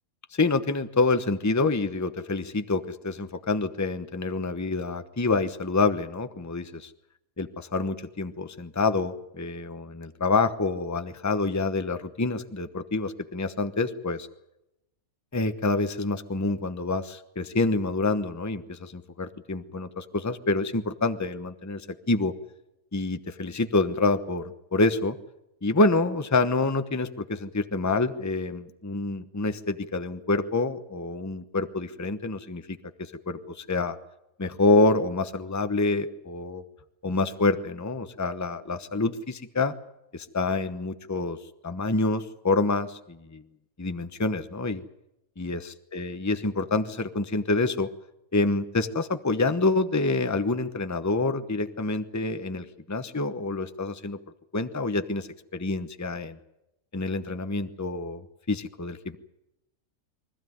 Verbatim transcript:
Sí, no, tiene todo el sentido y digo, te felicito que estés enfocándote en tener una vida activa y saludable, ¿no? Como dices, el pasar mucho tiempo sentado, eh, o en el trabajo, o alejado ya de las rutinas deportivas que tenías antes, pues, eh, cada vez es más común cuando vas creciendo y madurando, ¿no? Y empiezas a enfocar tu tiempo en otras cosas, pero es importante el mantenerse activo y te felicito de entrada por, por eso. Y bueno, o sea, no, no tienes por qué sentirte mal. Eh, un- una estética de un cuerpo o un cuerpo diferente no significa que ese cuerpo sea mejor o más saludable o, o más fuerte, ¿no? O sea, la, la salud física está en muchos tamaños, formas y, y dimensiones, ¿no? Y, y, este, y es importante ser consciente de eso. Em, ¿te estás apoyando de algún entrenador directamente en el gimnasio o lo estás haciendo por tu cuenta o ya tienes experiencia en, en el entrenamiento físico del gimnasio?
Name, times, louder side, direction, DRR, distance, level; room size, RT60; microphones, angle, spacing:
voice 1, 0.3-6.9 7.4-14.3 15.3-22.3 22.9-25.2 25.6-34.0 34.4-36.6 37.0-39.7 40.1-41.4 41.6-43.4 43.8-44.8 45.4-47.9 48.3-54.2 54.5-56.4 56.9-59.2, left 3 dB, 15° left, 10 dB, 1.0 m, -27 dB
24.0 x 15.0 x 9.4 m, 0.88 s
omnidirectional pair, 1.5 m